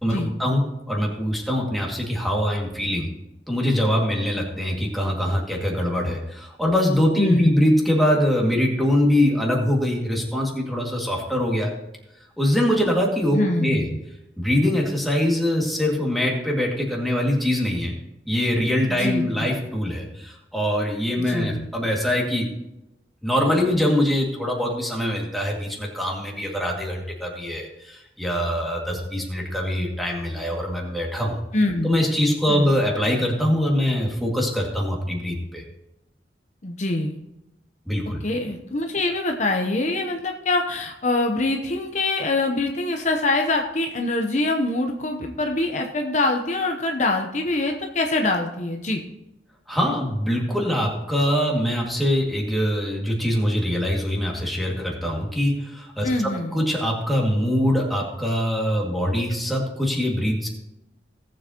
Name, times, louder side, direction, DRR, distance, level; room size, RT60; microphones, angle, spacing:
voice 1, 0.0-3.1 3.5-11.7 12.4-13.9 14.4-17.9 18.3-22.5 23.2-31.4 31.8-35.6 37.9-38.2 49.7-60.5, equal, ahead, -2 dB, 2.1 m, -23 dB
voice 2, 7.2-7.7 13.3-14.0 18.9-19.5 21.2-21.7 31.5-32.0 32.5-32.7 36.6-37.2 38.2-49.0 56.0-56.6, left 2 dB, 45° left, 3 dB, 0.8 m, -24 dB
18.5 x 7.6 x 2.9 m, 0.91 s
head